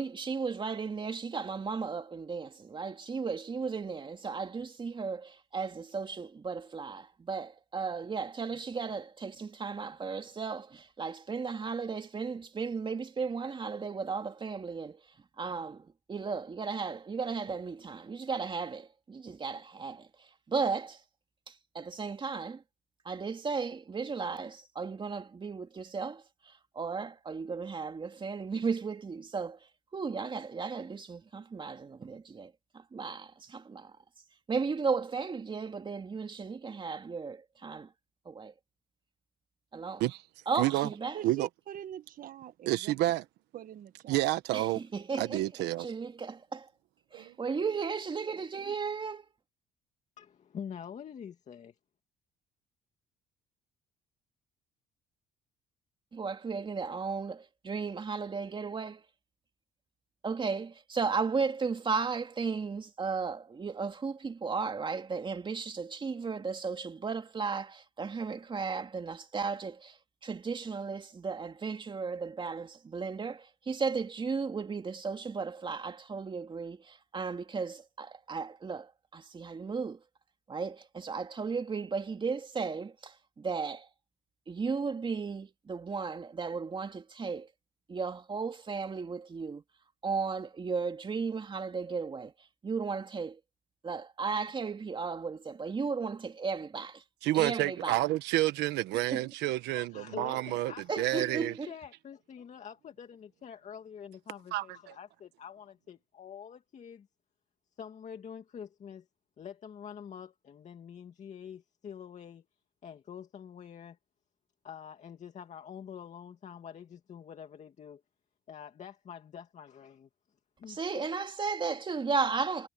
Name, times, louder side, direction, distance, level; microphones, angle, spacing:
voice 1, 0.0-15.0 15.4-21.0 21.5-22.6 23.0-29.6 29.9-33.9 34.5-37.9 38.3-38.5 39.7-40.0 40.5-41.2 44.5-46.7 47.1-49.3 56.1-59.0 60.2-80.0 80.5-83.9 84.5-87.5 87.9-89.6 90.0-92.3 92.6-93.4 93.8-97.0 97.3-98.0 99.1-99.3 100.9-101.7 120.7-122.7, right 5 dB, 30° right, 2.6 m, -35 dB
voice 2, 40.6-40.9 41.2-41.5 42.7-43.2 44.1-44.8 45.2-45.9 47.1-47.3 97.2-101.5 104.5-104.9, right 16 dB, 85° right, 1.3 m, -29 dB
voice 3, 41.1-42.9 43.5-44.2 45.2-45.3, right 10 dB, 55° right, 1.3 m, -43 dB
voice 4, 50.2-51.8 99.7-107.1 107.8-109.1 109.4-112.5 112.8-114.0 114.6-118.0 118.5-120.1 120.6-121.3, left 8 dB, 45° left, 2.2 m, -46 dB
cardioid pair, 110°, 17 cm